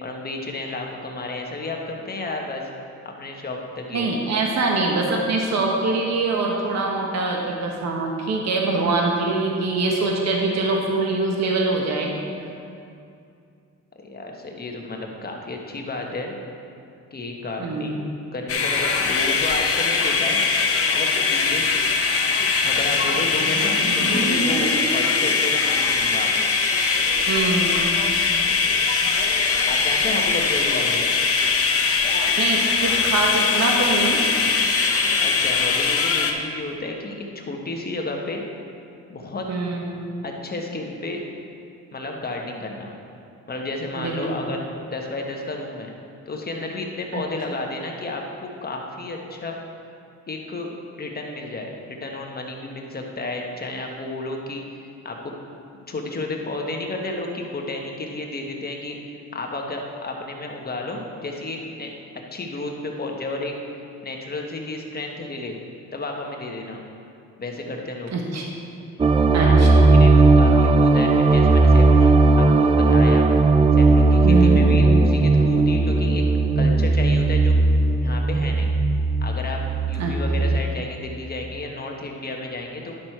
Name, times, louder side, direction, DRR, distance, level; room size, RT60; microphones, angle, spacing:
voice 1, 0.0-2.7 3.0-4.1 14.0-16.3 17.1-18.0 18.3-20.4 20.9-21.7 22.6-26.5 29.4-31.0 35.2-38.4 39.1-39.5 40.2-41.2 41.9-42.9 43.5-45.9 46.3-49.6 50.3-50.7 51.0-55.3 55.9-59.0 59.3-61.9 62.3-63.5 64.0-65.6 65.9-66.8 67.4-68.1 69.4-73.3 73.7-76.2 76.6-77.6 78.0-78.7 79.2-83.1, left 2 dB, 30° left, 1 dB, 1.3 m, -32 dB
voice 2, 3.9-12.1 17.6-18.0 27.3-27.8 32.4-34.2 39.5-40.0 44.0-44.5 47.1-47.2 68.1-68.5 69.3-69.9 74.2-74.7 80.0-80.1, right 3 dB, 60° right, 0 dB, 1.3 m, -23 dB
sound 1, 18.5-36.3, left 4 dB, 50° left, 0.9 m, -21 dB
Motorcycle, 22.4-25.9, right 1 dB, 35° right, 1.7 m, -30 dB
sound 2, 69.0-80.6, right 3 dB, 20° right, 0.4 m, -17 dB
10.5 x 6.2 x 4.6 m, 2.5 s
cardioid pair, 90°, 30 cm